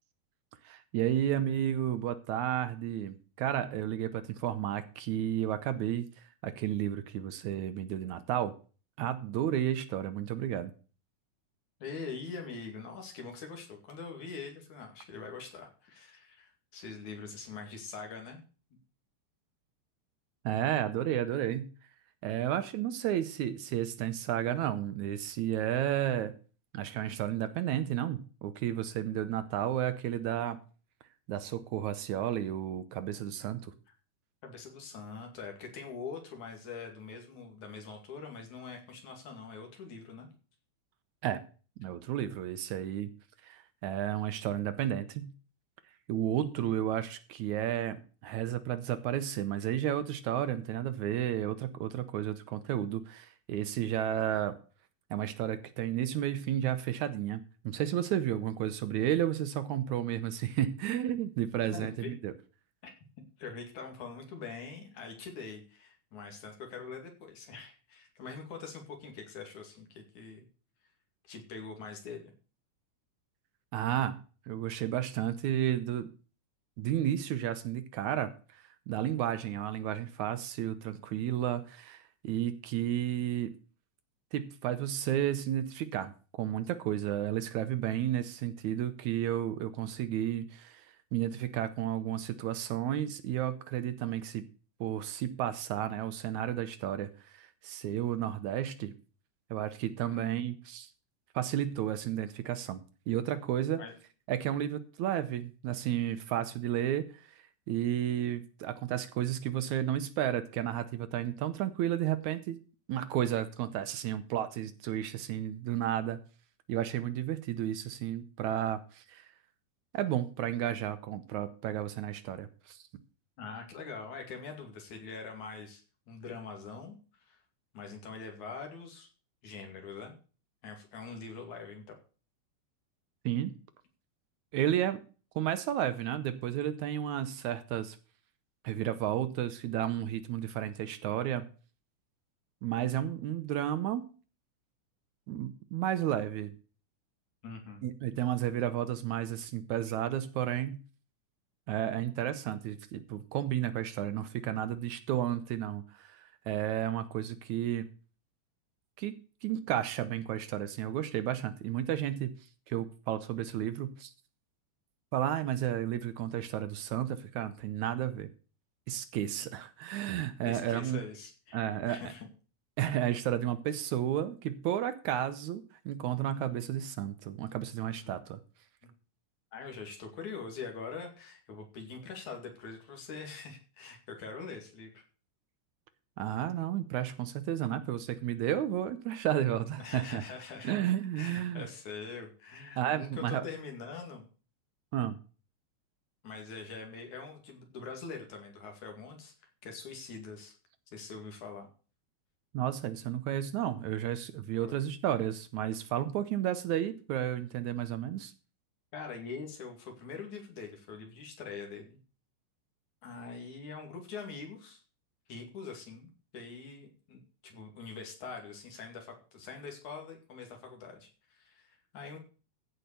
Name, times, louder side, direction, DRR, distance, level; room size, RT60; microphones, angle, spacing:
voice 1, 0.6-6.1 6.4-8.5 9.0-10.7 20.5-21.7 22.2-26.3 26.7-30.6 31.3-33.7 41.2-41.4 41.8-43.1 43.4-45.3 46.1-48.0 48.2-54.6 55.1-62.3 73.7-76.1 76.8-83.6 84.3-86.1 86.4-94.5 94.8-98.9 99.5-100.9 101.3-103.8 104.3-107.2 107.7-112.6 112.9-116.2 116.7-119.3 119.9-122.8 133.3-133.5 134.5-135.0 135.4-138.0 138.6-141.5 142.6-144.0 145.3-146.5 147.8-150.8 151.7-157.9 159.0-162.4 162.7-164.1 165.1-168.3 168.9-171.0 171.5-172.0 172.8-178.4 186.2-190.2 190.6-191.7 192.8-193.4 194.9-195.2 202.5-208.3, right 11 dB, 75° right, 11 dB, 2.0 m, -32 dB
voice 2, 11.8-18.4 34.4-40.3 61.7-62.1 62.8-62.9 63.4-70.5 71.3-72.3 100.0-100.2 103.8-103.9 123.4-127.0 127.3-127.4 127.7-129.1 129.4-130.2 130.6-131.8 147.4-147.9 170.5-172.3 178.0-178.2 178.8-178.9 179.5-185.0 189.8-190.8 191.2-194.3 196.2-199.3 199.6-200.5 200.9-201.7 204.6-204.8 208.9-212.0 213.0-214.8 215.3-222.2, left 5 dB, 70° left, 2 dB, 3.7 m, -44 dB
15.0 x 5.3 x 6.8 m, 0.37 s
omnidirectional pair, 3.6 m